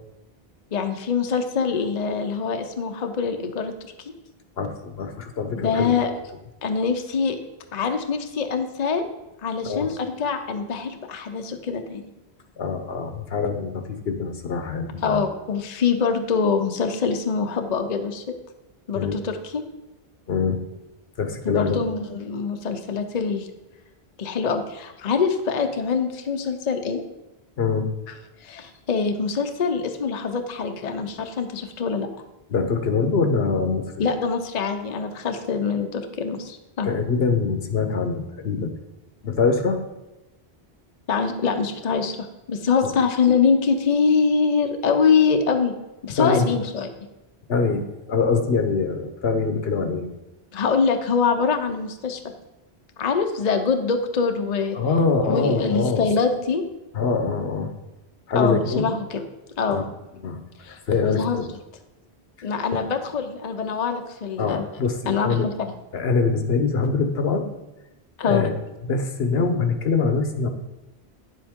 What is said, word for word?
يعني في مسلسل اللي هو اسمه حب للإيجار التركي عارفه عارفه شفت على فكرة ده، حلو. أنا نفسي، عارف، نفسي أنساه اه علشان أرجع أنبهر بأحداثه كده تاني. اه اه فعلا لطيف جدا الصراحة يعني. اه، وفي برضو مسلسل اسمه حب أبيض وأسود، برضو مم. تركي. مم. نفس الكلام برضو برضه. من المسلسلات ال- الحلوة أوي. عارف بقى كمان في مسلسل ايه؟ مم. آه، مسلسل اسمه لحظات حرجة، أنا مش عارفة أنت شفته ولا لأ. ده تركي برضه ولا مصري؟ لا، ده مصري عادي، أنا دخلت من تركيا لمصر اه. تقريبا سمعت عنه تقريبا. بتاع يسرا؟ بتاع... لا، مش بتاع يسرا، بس هو بتاع فنانين كتير أوي أوي، بس هو لا بس قديم شوية. يعني أنا قصدي يعني بتاع مين اللي بيتكلم عن إيه؟ هقول لك، هو عبارة عن مستشفى، عارف ذا جود دكتور و... آه آه آه والستايلات دي. آه آه آه حاجة زي اه، كده؟ شبهه كده. اه. آه آه عرفت. وزهقت. لا، انا بدخل، انا بنوع لك في اه بصي، الانواع انا ب... المختلفه. انا بالنسبه لي ذا هاندرد طبعا. اه. آه بس لو هنتكلم على نفس النوع،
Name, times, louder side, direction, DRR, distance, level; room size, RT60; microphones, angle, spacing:
voice 1, 0.7-4.1 5.6-6.1 6.6-7.4 7.7-9.1 9.4-12.1 15.0-18.4 18.9-19.6 21.4-23.5 24.2-27.0 28.4-32.1 34.0-36.9 41.1-45.7 46.0-46.9 50.5-52.2 53.0-54.8 55.3-56.6 58.3-59.2 59.6-59.9 60.6-61.4 62.4-64.7 65.1-65.7 68.2-68.5, left 5 dB, 45° left, 5 dB, 0.7 m, -24 dB
voice 2, 4.6-5.9 7.8-7.9 9.6-9.9 12.6-15.3 18.9-19.2 20.3-20.6 21.2-21.8 27.6-27.9 32.5-34.0 36.8-38.7 39.2-39.8 42.8-42.9 46.2-46.6 47.5-50.1 54.7-56.1 56.9-57.7 58.3-58.9 59.7-59.8 60.2-60.4 60.7-61.5 62.7-62.9 64.4-65.5 65.9-67.5 68.2-68.5 68.8-70.5, left 4 dB, 70° left, 6 dB, 1.1 m, -24 dB
9.8 x 7.6 x 3.6 m, 0.99 s
omnidirectional pair, 1.1 m